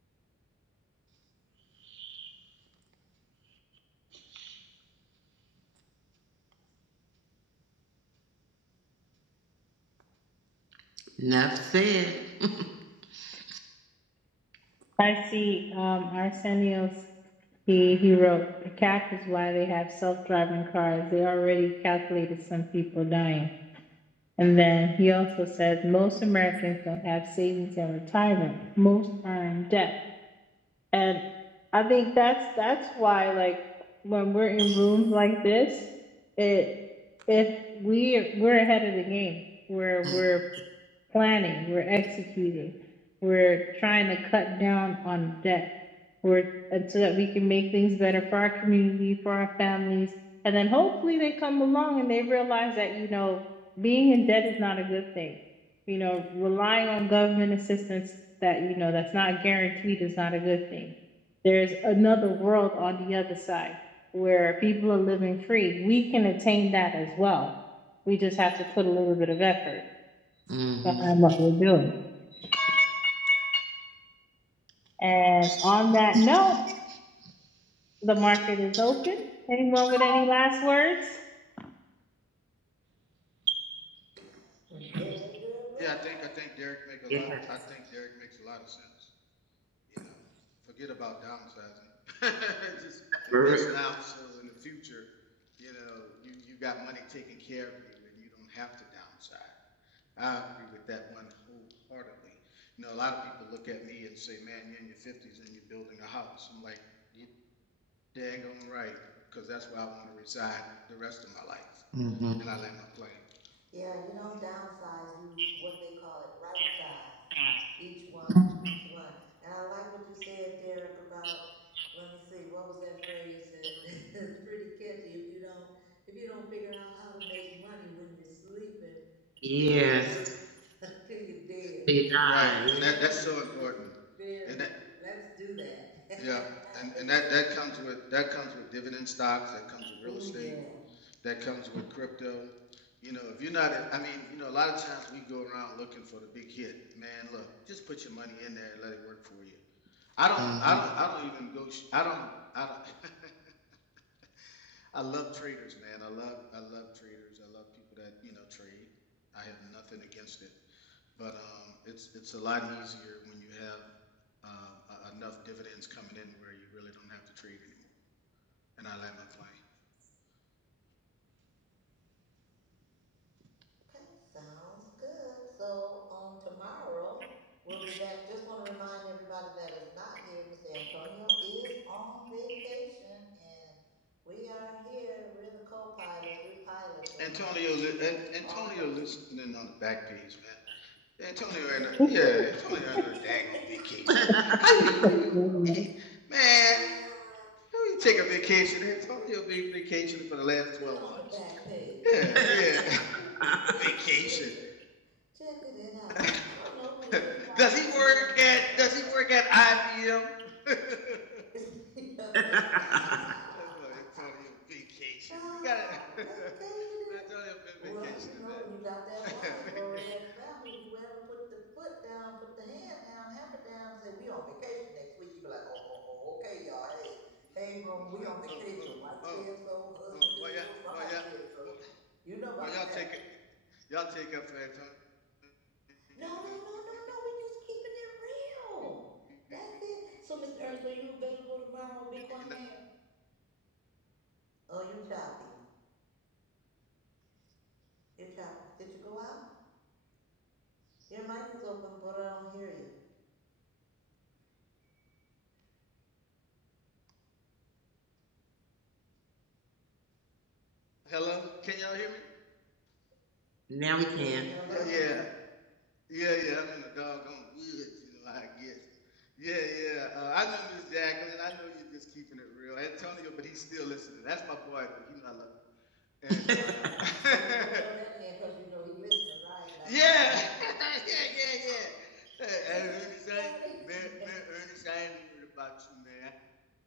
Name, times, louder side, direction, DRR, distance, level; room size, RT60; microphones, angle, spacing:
voice 1, 1.9-2.3 4.3-4.6 11.2-12.6 13.1-13.6 34.6-34.8 40.0-40.2 70.5-71.1 75.4-75.7 76.1-76.6 79.8-80.0 83.5-83.8 87.1-87.4 93.3-93.7 111.9-112.4 115.4-115.5 116.5-116.8 117.3-117.6 118.3-118.8 121.2-121.3 121.8-121.9 127.2-127.3 129.4-130.0 131.9-132.9 139.8-139.9 150.4-150.6 177.8-178.0 180.7-180.9 181.3-181.4 186.3-186.4 190.7-190.8 194.1-194.6 202.4-202.8 203.4-203.7 212.3-212.6 212.9-213.0 230.2-230.4 263.7-264.4 276.3-276.9 279.1-279.2, right 4 dB, 55° right, 6 dB, 1.0 m, -28 dB
voice 2, 15.0-16.9 17.7-23.5 24.4-29.9 30.9-31.2 31.7-33.6 34.0-35.9 36.4-36.7 37.3-39.4 39.7-40.4 41.1-42.0 42.4-42.7 43.2-45.6 46.2-46.5 46.7-50.1 50.4-53.4 53.8-55.3 55.9-58.0 58.4-60.9 61.4-63.7 64.1-67.5 68.1-69.8 70.8-71.9 72.3-73.7 75.0-76.5 78.0-79.2 79.5-81.2 192.0-192.3 195.3-195.9, left 1 dB, 5° left, 6 dB, 0.6 m, -25 dB
voice 3, 84.2-86.4 113.7-117.2 117.8-118.4 118.8-119.1 119.4-121.4 121.9-125.7 126.1-129.0 129.7-130.3 130.8-131.9 132.8-133.9 134.2-134.6 135.0-137.3 140.0-140.8 173.9-177.2 177.6-183.8 184.2-187.4 187.9-188.9 191.7-192.4 192.7-193.8 194.8-195.7 196.4-197.5 198.0-198.8 200.8-202.0 202.3-203.3 203.7-203.8 204.2-204.6 205.3-206.2 206.5-209.1 211.5-214.3 215.3-217.3 217.8-227.2 227.6-231.7 232.2-233.0 236.0-239.0 239.5-242.8 244.7-245.5 248.2-249.4 251.1-252.9 263.9-265.0 276.3-276.7 277.3-280.3 281.1-281.2 281.6-281.7 282.7-283.8 284.2-284.3, right 2 dB, 40° right, -1 dB, 3.9 m, -43 dB
voice 4, 85.8-88.9 90.0-90.2 90.8-91.7 92.1-93.0 93.3-95.0 95.6-99.5 100.2-102.3 102.8-106.8 107.1-107.3 108.1-109.0 109.3-110.6 110.9-111.6 112.4-113.2 132.2-133.9 134.5-134.7 136.2-136.4 136.7-140.5 141.2-142.5 143.0-149.6 150.2-152.9 153.2-153.3 154.4-157.6 158.0-158.8 159.3-160.5 161.2-163.8 164.4-167.6 168.8-169.5 187.2-190.9 191.2-195.4 195.7-195.9 196.3-196.9 197.7-201.0 202.0-203.5 203.8-204.5 206.1-206.4 207.1-210.3 210.6-211.4 213.0-213.1 213.5-214.3 214.7-215.3 215.6-216.5 217.1-218.1 218.5-218.6 219.2-219.6 219.9-220.0 228.5-228.9 229.2-229.4 230.1-230.7 230.9-231.2 231.6-231.7 232.6-233.0 233.9-234.9 261.1-262.2 264.7-265.2 266.1-268.8 269.4-275.5 276.2-277.8 279.8-281.9 282.4-283.5 283.9-286.3, left 5 dB, 50° left, 6 dB, 1.3 m, -33 dB
20.5 x 10.0 x 5.3 m, 1.1 s
head